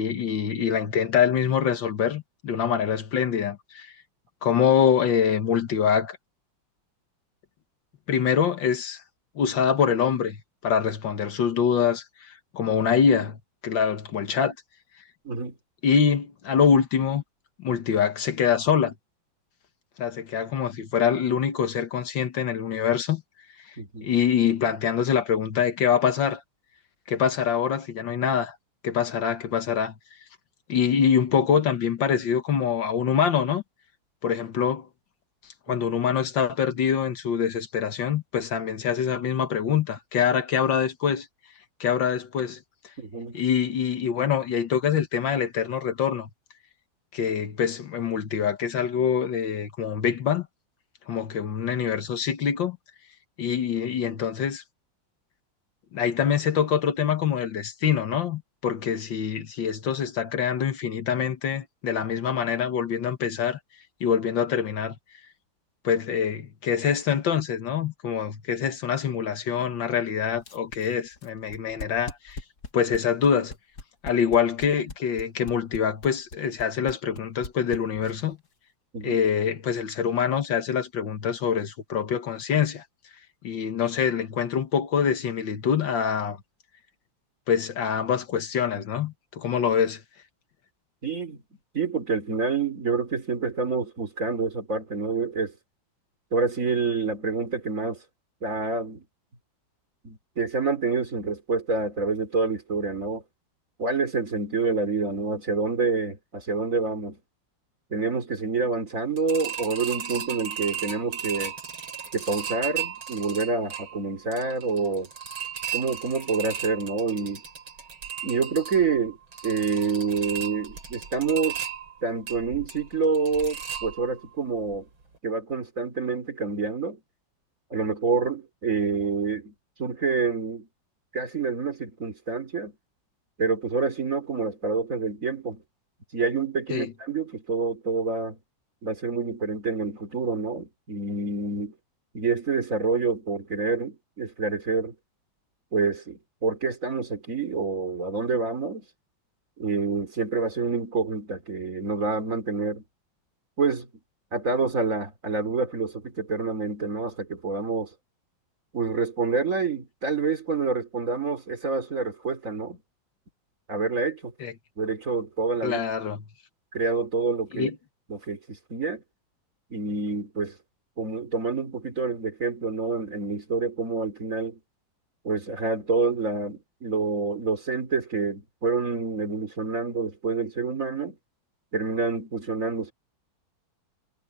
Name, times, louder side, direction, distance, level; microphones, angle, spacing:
voice 1, 0.0-3.9 4.4-6.2 8.1-9.0 9.4-10.4 10.6-13.4 13.6-14.6 15.8-17.2 17.6-18.9 20.0-23.2 24.0-26.4 27.1-28.6 28.8-29.9 30.7-33.6 34.2-34.9 35.7-41.3 41.8-42.6 43.3-46.3 47.1-50.5 51.1-52.8 53.4-54.6 55.9-63.6 64.0-65.0 65.8-72.4 72.7-73.5 74.0-78.4 79.0-82.8 83.4-86.4 87.5-90.0 136.7-136.9 164.4-164.5 165.6-166.2 167.5-167.8, left 7 dB, 70° left, 2.0 m, -24 dB
voice 2, 23.8-24.1 35.7-35.8 43.0-43.4 78.9-79.2 91.0-91.4 91.7-95.5 96.3-98.0 98.4-99.0 100.0-103.2 103.8-107.2 107.9-111.5 112.1-115.1 115.7-117.4 118.2-119.2 119.4-121.6 122.0-124.9 125.2-127.0 127.7-129.5 129.8-130.7 131.1-132.7 133.4-135.6 136.1-138.4 138.8-141.7 142.1-145.0 145.7-148.8 149.6-152.8 153.6-153.9 154.3-157.9 158.7-162.8 163.7-164.3 164.8-165.8 166.7-167.7 168.1-169.0 169.7-170.6 171.0-174.6 175.2-181.2 181.7-182.9, right 4 dB, 40° right, 3.7 m, -27 dB
sound 1, 70.4-78.3, left 2 dB, 50° left, 3.1 m, -40 dB
sound 2, 109.2-124.3 124.7-124.8 125.2-125.3, right 9 dB, 80° right, 5.6 m, -36 dB
omnidirectional pair, 2.1 m